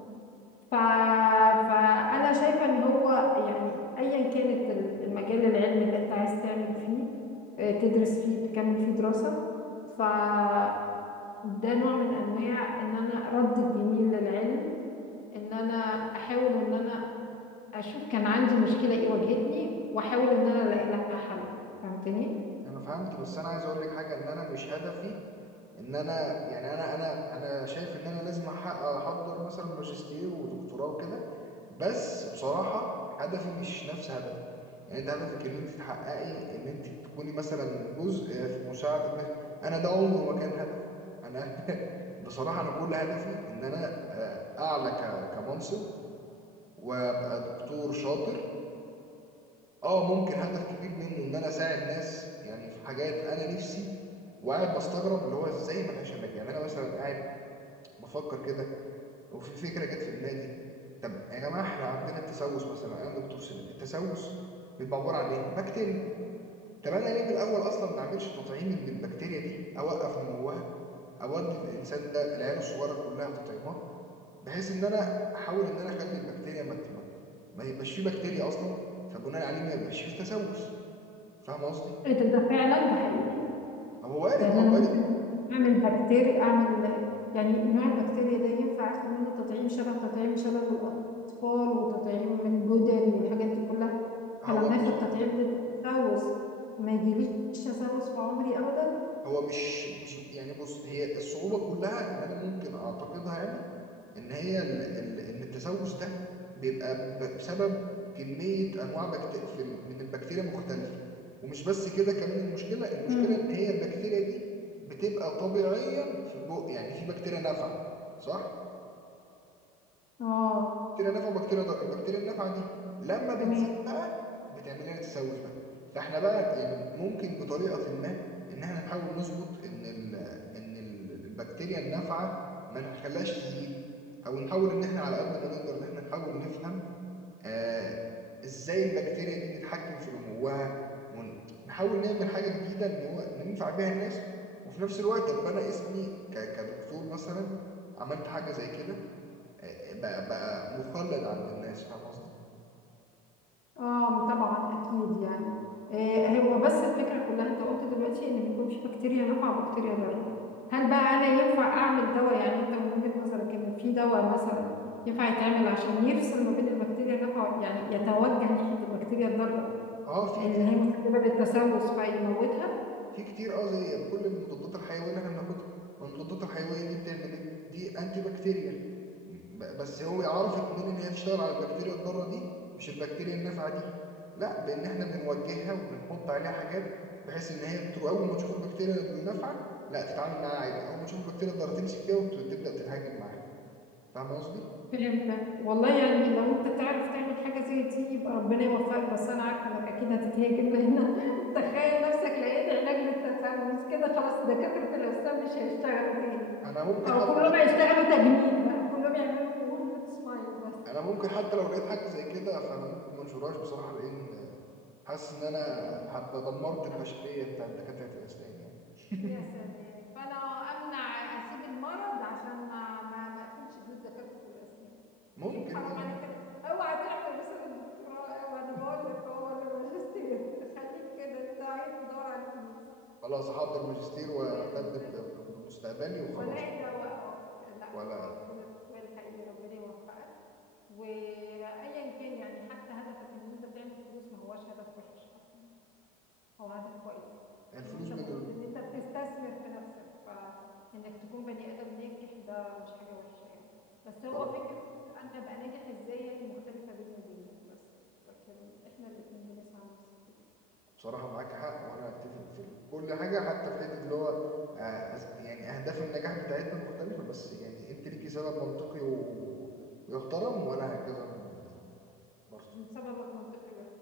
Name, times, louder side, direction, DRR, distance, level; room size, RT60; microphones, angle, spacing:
voice 1, 0.7-7.1 7.6-9.4 10.0-10.7 11.4-14.7 15.3-17.0 17.7-21.5 21.8-22.3 82.0-83.5 84.4-85.1 85.5-87.0 87.3-90.9 91.4-93.9 94.5-94.8 95.1-96.2 96.8-99.0 113.1-113.4 120.2-120.7 123.4-123.7 153.8-155.5 155.9-160.3 160.7-164.7 165.0-169.7 170.4-172.7 194.9-206.5 207.0-210.7 215.9-216.0 219.2-224.0 224.5-224.9 225.7-226.3 226.6-232.8 234.5-234.9 236.3-238.6 238.9-240.3 240.9-242.6 242.9-243.1 243.3-244.6 246.6-247.2 247.8-249.8 250.3-250.5 250.9-252.1 252.5-253.5 254.2-254.8 255.1-257.5 258.5-258.7 259.0-259.9 272.7-273.8, left 3 dB, 45° left, -1 dB, 1.6 m, -29 dB
voice 2, 22.6-25.2 25.7-31.2 31.7-32.9 33.2-34.4 34.9-39.3 39.6-40.8 41.2-41.9 42.2-45.8 46.8-48.4 49.8-53.9 54.4-57.2 58.0-58.7 59.3-60.5 61.0-64.3 64.8-66.0 66.8-70.6 71.2-73.8 74.4-77.0 77.5-78.8 79.1-80.7 81.4-81.9 84.0-84.9 94.4-94.9 99.2-103.6 104.1-106.1 106.5-107.8 108.1-110.9 111.4-114.4 114.8-117.7 118.2-118.5 121.0-122.7 123.0-124.1 124.5-125.5 125.9-128.2 128.5-132.3 132.7-133.7 134.2-136.9 137.4-138.0 138.4-140.7 141.1-141.3 141.6-144.2 144.6-147.6 147.9-149.0 149.6-152.3 170.0-170.5 173.1-175.6 176.0-178.7 179.2-182.4 182.8-183.9 184.4-186.9 187.2-189.6 189.9-193.4 194.1-194.7 206.6-207.5 210.8-214.5 215.1-218.7 219.0-219.5 225.4-226.1 228.7-228.8 233.2-236.6 237.9-238.3 247.7-248.4 254.3-254.5 261.0-264.4 264.7-269.7 270.1-271.7 272.5-272.7, right 2 dB, 15° right, 0 dB, 1.2 m, -34 dB
12.0 x 7.4 x 2.7 m, 2.9 s
supercardioid pair, 95°, 20 cm